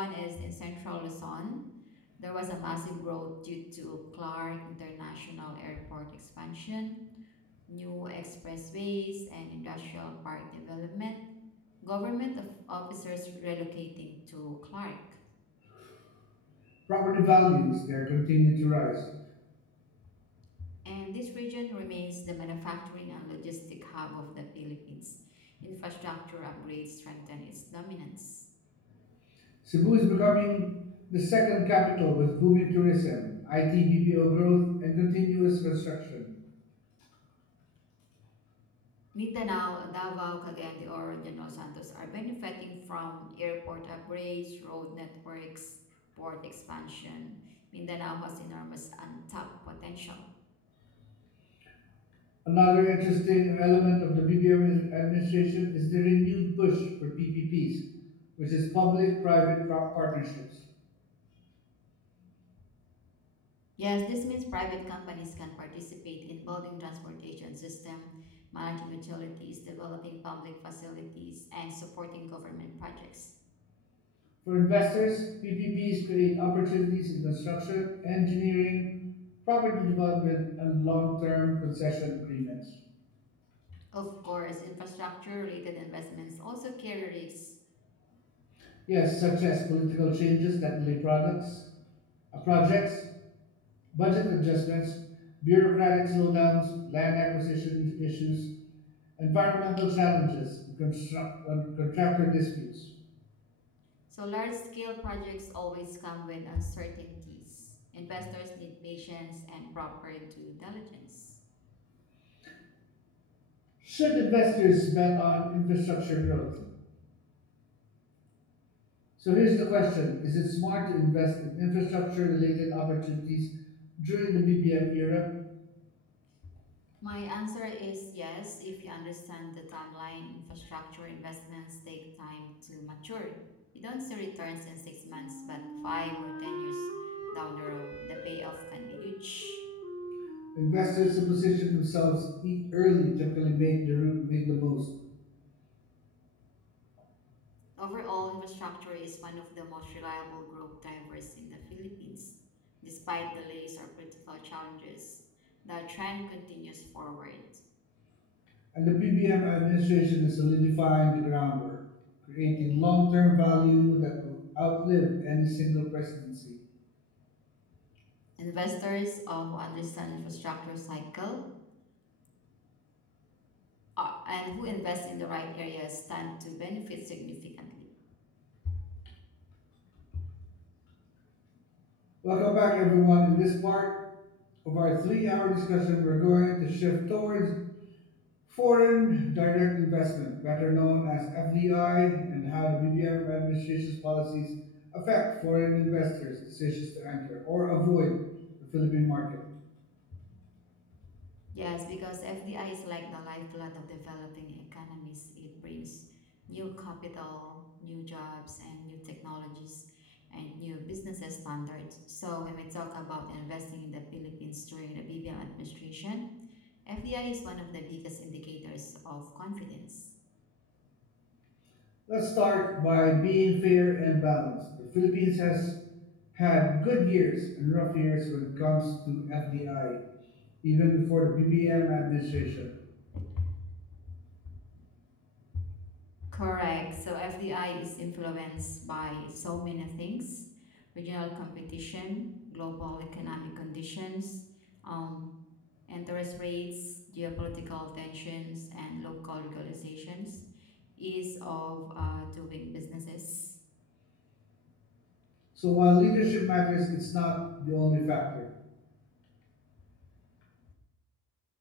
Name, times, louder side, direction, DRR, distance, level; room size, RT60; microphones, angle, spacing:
voice 1, 0.0-1.6 2.2-7.0 7.7-11.2 11.8-14.9 20.8-25.0 25.3-28.1 39.1-45.7 46.2-50.1 63.8-73.3 83.9-87.5 104.2-107.6 107.9-111.2 116.2-116.3 116.6-116.7 127.0-133.4 133.7-134.8 135.0-139.6 147.8-152.2 152.8-155.1 155.6-157.4 168.4-171.4 174.0-177.9 178.6-178.8 180.1-180.2 201.5-206.0 206.5-216.2 216.9-219.9 232.3-232.4 233.1-233.5 235.5-235.6 236.2-240.4 240.7-244.4 244.8-245.3 245.9-253.5, left 3 dB, 45° left, 2 dB, 3.1 m, -39 dB
voice 2, 16.9-19.1 29.7-30.8 31.1-36.3 52.5-57.8 58.4-60.4 74.5-79.0 79.5-82.7 88.6-91.6 92.3-93.0 93.9-94.9 95.4-98.5 99.2-102.9 112.4-112.6 113.8-116.6 119.2-123.5 124.0-125.4 140.6-144.9 158.7-161.8 162.3-166.5 182.2-184.0 184.7-187.6 188.5-194.5 194.9-198.2 198.7-199.4 222.1-225.7 226.3-230.0 230.6-232.8 255.6-258.5, left 4 dB, 80° left, 1 dB, 1.4 m, -26 dB
Wind instrument woodwind instrument, 135.1-141.9, right 1 dB, 10° left, 3.0 m, -42 dB
16.0 x 7.2 x 4.9 m, 0.92 s
hypercardioid pair, 40°, 47 cm